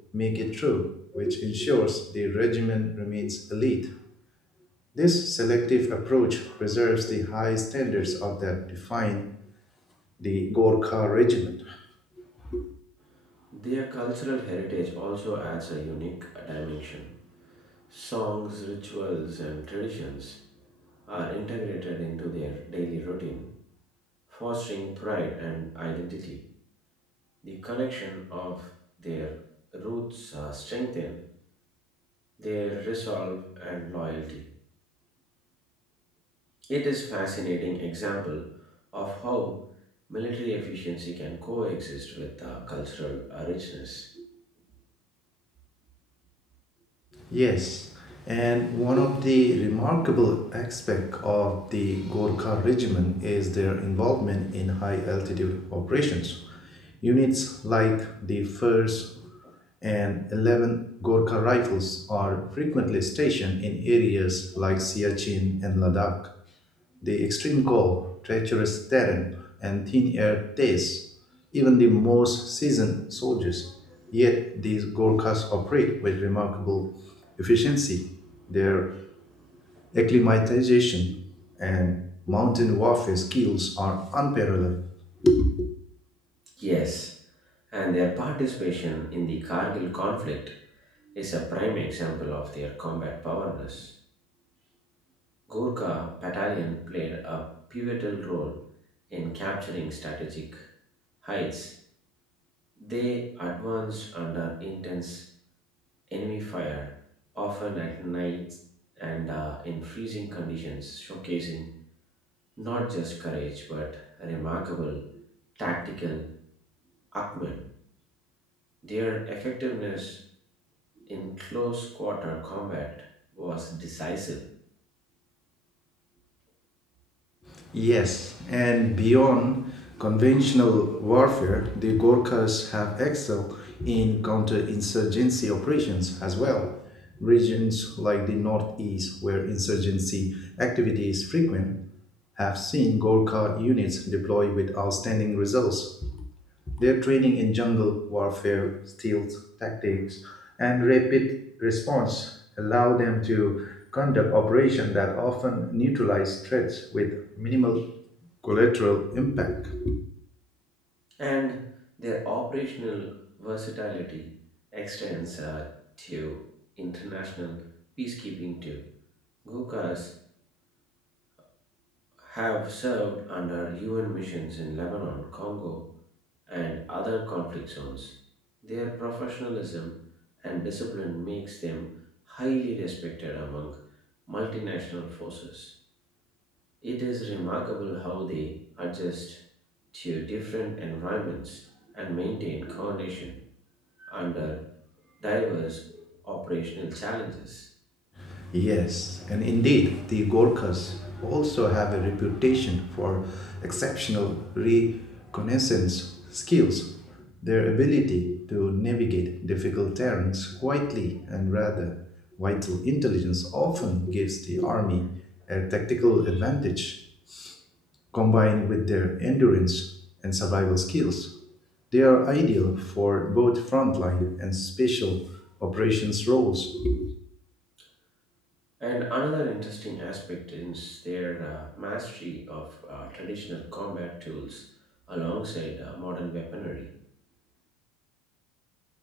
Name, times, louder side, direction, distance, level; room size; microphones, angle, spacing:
voice 1, 0.1-3.9 5.0-9.2 10.2-11.8 12.5-12.7 47.3-56.7 57.0-59.5 59.8-66.2 67.0-71.1 71.5-73.7 74.1-76.9 77.4-78.1 78.5-79.0 79.9-81.2 81.6-84.8 85.2-85.7 127.5-136.9 137.2-141.8 142.4-145.9 146.8-157.8 158.4-159.9 198.2-207.0 207.4-212.0 212.4-215.1 215.5-217.0 217.3-217.6 218.1-219.9 220.2-221.3 221.9-225.3 225.6-227.1, left 1 dB, 20° left, 0.5 m, -24 dB
voice 2, 13.5-20.4 21.1-23.5 24.3-26.4 27.4-28.7 29.0-29.3 29.7-31.2 32.4-34.4 36.7-38.4 38.9-39.6 40.1-44.3 73.2-73.3 74.0-74.1 75.1-75.2 78.4-78.5 79.3-80.0 81.5-81.6 86.6-87.1 87.7-90.7 91.1-93.9 95.5-97.4 97.7-98.6 99.1-100.7 101.2-101.7 102.8-105.2 106.1-106.9 107.3-108.4 109.0-111.7 112.6-115.2 115.6-116.3 117.1-117.6 118.8-120.2 121.0-122.9 123.3-124.4 161.2-161.6 162.0-164.3 164.7-165.7 166.0-166.4 166.8-167.6 168.0-168.8 169.4-170.1 172.2-175.8 176.5-178.1 178.6-179.9 180.4-181.9 182.3-183.8 184.3-185.7 186.8-189.4 189.9-191.6 191.9-193.4 194.0-194.6 195.2-197.7 228.8-234.6 235.1-236.9, right 1 dB, 20° right, 1.2 m, -32 dB
3.2 x 2.3 x 2.2 m
hypercardioid pair, 80°, 0 cm